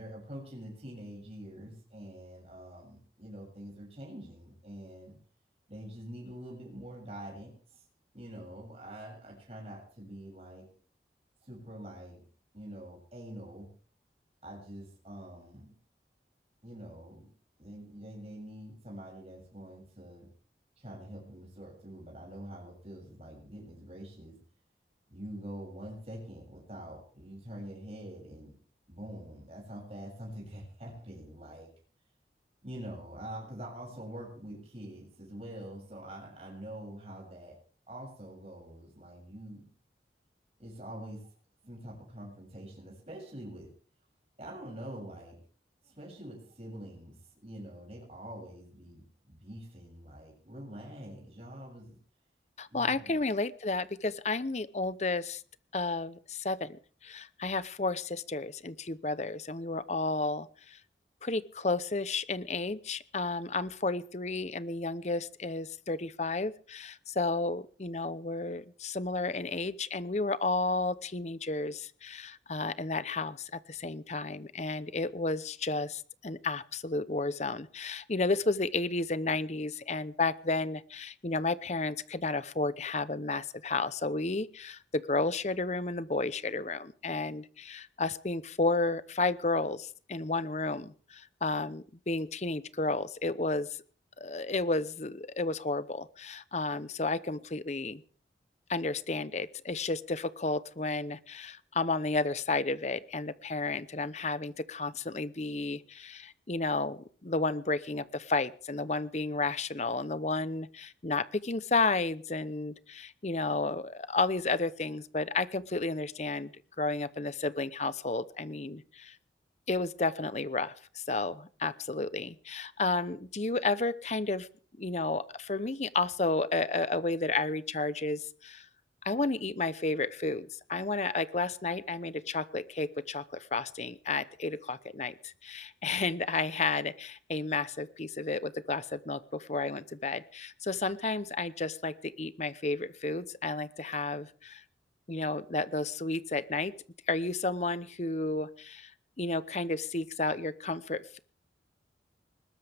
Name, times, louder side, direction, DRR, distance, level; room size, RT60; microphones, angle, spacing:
voice 1, 0.0-5.2 5.7-7.9 8.1-10.7 11.4-12.2 12.5-13.7 14.4-15.7 16.6-17.3 17.6-20.3 20.8-24.4 25.1-28.6 28.9-31.7 32.6-37.6 37.9-39.7 40.6-41.3 41.6-43.7 44.4-45.4 45.8-52.0 52.7-53.2, right 1 dB, 35° right, -2 dB, 7.4 m, -45 dB
voice 2, 52.6-55.4 55.7-56.8 57.0-60.8 61.2-93.8 94.2-98.0 98.7-116.5 116.8-119.2 119.7-124.5 124.8-128.7 129.0-144.6 145.1-146.7 147.1-148.9 149.2-151.2, left 3 dB, 40° left, 15 dB, 0.8 m, -32 dB
21.0 x 19.5 x 3.5 m, 0.43 s
head